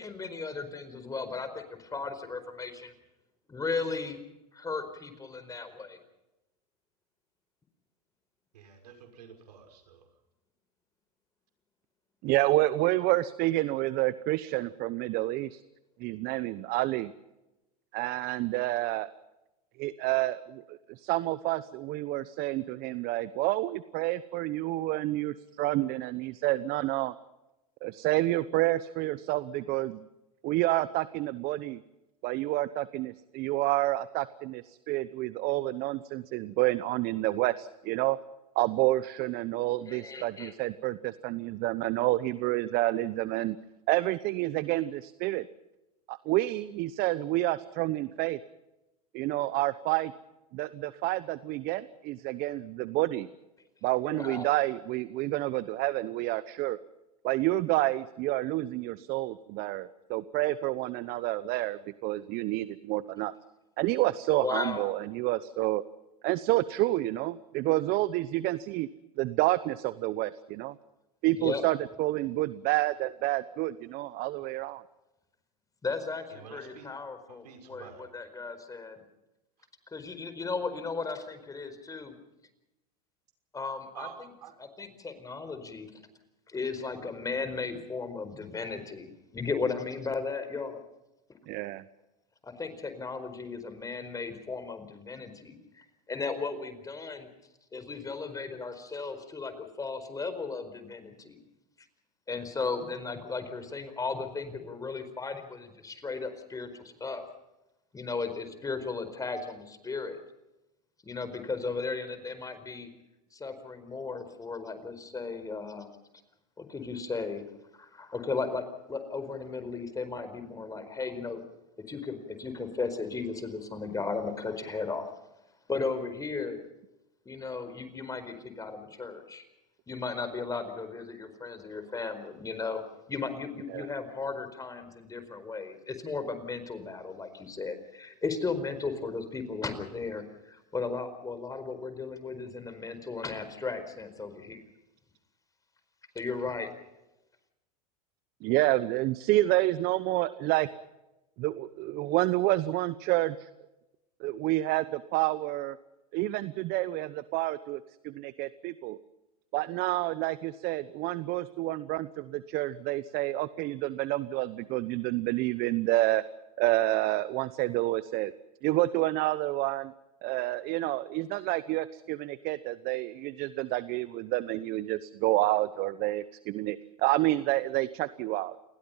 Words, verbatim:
and many other things as well. But I think the Protestant Reformation really hurt people in that way. Yeah, definitely played a part. So. Yeah, we, we were speaking with a Christian from Middle East. His name is Ali. And uh, he, uh, some of us, we were saying to him, like, well, we pray for you and you're struggling. And he says, no, no, save your prayers for yourself, because we are attacking the body, but you are attacking, you are attacking the spirit with all the nonsenses going on in the West, you know, abortion and all this that you said, Protestantism and all Hebrew Israelism, and everything is against the spirit. We, he says, we are strong in faith. You know, our fight, the, the fight that we get is against the body. But when wow. we die, we, we're going to go to heaven, we are sure. But you guys, you are losing your souls there. So pray for one another there, because you need it more than us. And he was so wow. humble, and he was so, and so true, you know, because all these, you can see the darkness of the West, you know. People yeah. started calling good bad and bad good, you know, all the way around. That's actually yeah, pretty speak, powerful, what, what that guy said. Because you, you you know what you know what I think it is too. Um, I think I think technology is like a man-made form of divinity. You get what I mean by that, y'all? Yeah. I think technology is a man-made form of divinity, and that what we've done is we've elevated ourselves to like a false level of divinity. And so then, like like you're saying, all the things that we're really fighting with is just straight up spiritual stuff. You know, it's, it's spiritual attacks on the spirit. You know, because over there, you know, they might be suffering more for, like, let's say, uh, what could you say? Okay, like like over in the Middle East, they might be more like, hey, you know, if you can if you confess that Jesus is the Son of God, I'm gonna cut your head off. But over here, you know, you, you might get kicked out of the church. You might not be allowed to go visit your friends or your family. You know, you might you, you, you have harder times in different ways. It's more of a mental battle, like you said. It's still mental for those people over there, but a lot well, a lot of what we're dealing with is in the mental and abstract sense over here. So you're right. Yeah, and see, there is no more like the when there was one church, we had the power. Even today, we have the power to excommunicate people. But now, like you said, one goes to one branch of the church, they say, okay, you don't belong to us because you don't believe in the uh, once saved, always saved. You go to another one, uh, you know, it's not like you excommunicated. They, you just don't agree with them and you just go out, or they excommunicate. I mean, they, they chuck you out.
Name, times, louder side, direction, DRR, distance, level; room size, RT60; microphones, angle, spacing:
voice 1, 0.0-2.9 3.5-4.2 4.5-6.0 39.8-40.5 54.1-54.5 64.4-64.8 71.3-71.6 75.8-79.0 79.9-82.1 83.5-84.1 84.6-85.9 86.5-90.8 91.3-91.4 92.4-97.3 97.7-101.4 102.3-107.2 107.9-110.2 111.0-112.9 113.3-115.9 116.6-117.4 117.8-121.4 121.9-125.1 125.7-126.6 127.2-129.4 129.9-132.8 133.1-144.6 146.1-146.7, left 4 dB, 15° left, 10 dB, 4.6 m, -36 dB
voice 2, 8.5-10.0 76.3-76.9 77.3-78.0 83.9-84.5 103.4-103.7, right 7 dB, 80° right, 5 dB, 5.9 m, -48 dB
voice 3, 12.2-15.6 16.0-17.1 17.9-19.1 19.8-27.1 27.8-30.0 30.4-31.8 32.2-38.2 38.6-43.6 43.9-45.5 46.1-48.4 49.1-50.1 50.5-53.3 53.8-56.8 57.2-63.3 63.8-65.8 66.2-68.9 69.2-70.7 71.2-74.8 91.5-91.8 133.7-133.9 148.4-150.7 151.4-153.5 154.2-155.8 156.1-159.0 159.5-166.2 166.6-168.3 168.6-169.9 170.2-178.6, right 17 dB, 50° right, 16 dB, 1.0 m, -29 dB
29.0 x 21.5 x 5.7 m, 0.98 s
hypercardioid pair, 100°, 20 cm